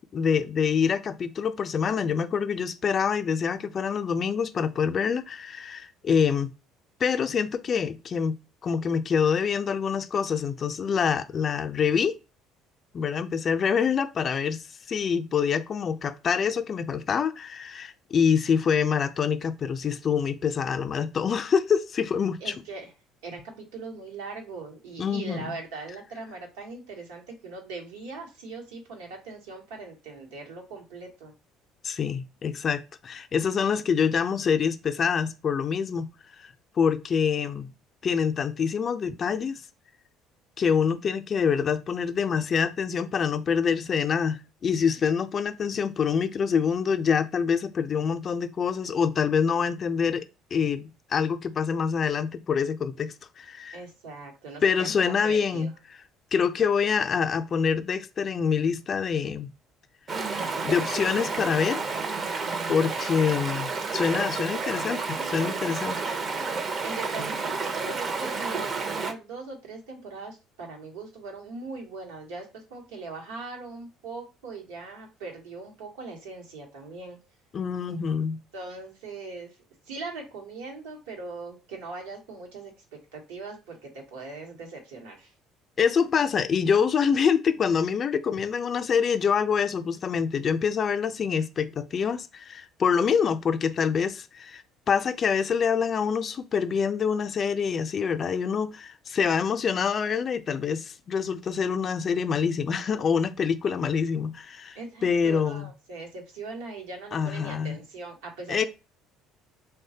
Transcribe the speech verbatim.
de, de ir a capítulo por semana. Yo me acuerdo que yo esperaba y deseaba que fueran los domingos para poder verla, em, pero siento que, que como que me quedó debiendo algunas cosas, entonces la, la reví, ¿verdad? Empecé a reverla para ver si podía como captar eso que me faltaba. Y sí fue maratónica, pero sí estuvo muy pesada la maratón. Sí fue Es mucho. que eran capítulos muy largos y, y la Ujú, verdad la trama era tan interesante que uno debía sí o sí poner atención para entenderlo completo. sí, exacto. Esas son las que yo llamo series pesadas, por lo mismo, porque tienen tantísimos detalles que uno tiene que de verdad poner demasiada atención para no perderse de nada. Y si usted no pone atención por un microsegundo, ya tal vez se perdió un montón de cosas o tal vez no va a entender eh, algo que pase más adelante por ese contexto. Exacto, uno se Pero queda como suena bien. perdido. Creo que voy a, a- a poner Dexter en mi lista de, de opciones para ver porque mm, suena, suena interesante, suena interesante. Interesante. Es más, las primeras dos o tres temporadas para mi gusto fueron muy buenas. Ya después como que le bajaron un poco y ya perdió un poco la esencia también. Ujú. Entonces, sí la recomiendo, pero que no vayas con muchas expectativas porque te puedes decepcionar. Eso pasa, y yo usualmente cuando a mí me recomiendan una serie, yo hago eso justamente, yo empiezo a verla sin expectativas, por lo mismo, porque tal vez pasa que a veces le hablan a uno súper bien de una serie y así, ¿verdad? Y uno se va emocionado a verla y tal vez resulta ser una serie malísima o una película malísima, Exacto, pero, uno se decepciona y ya no le pone ni ajá, atención, a pesar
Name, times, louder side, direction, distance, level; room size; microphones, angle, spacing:
voice 1, 0.1-6.5 7.0-12.2 12.9-22.5 25.0-25.6 31.8-36.1 36.4-36.5 36.8-37.7 38.0-39.6 40.6-50.2 50.5-53.8 54.6-55.7 56.3-59.5 60.2-61.8 62.7-66.2 77.5-78.4 85.8-105.7 107.1-107.8 108.5-108.6, left 6 dB, 45° left, 0.4 m, -26 dB
voice 2, 22.4-22.9 23.2-31.3 39.1-39.2 53.7-55.7 66.8-77.2 77.9-78.0 78.5-79.5 79.9-82.7 83.1-85.3 104.8-108.7, right 3 dB, 85° right, 0.9 m, -40 dB
Stream, 60.1-69.1, right 4 dB, 45° right, 0.6 m, -30 dB
3.1 x 2.1 x 2.7 m
hypercardioid pair, 70°, 0 cm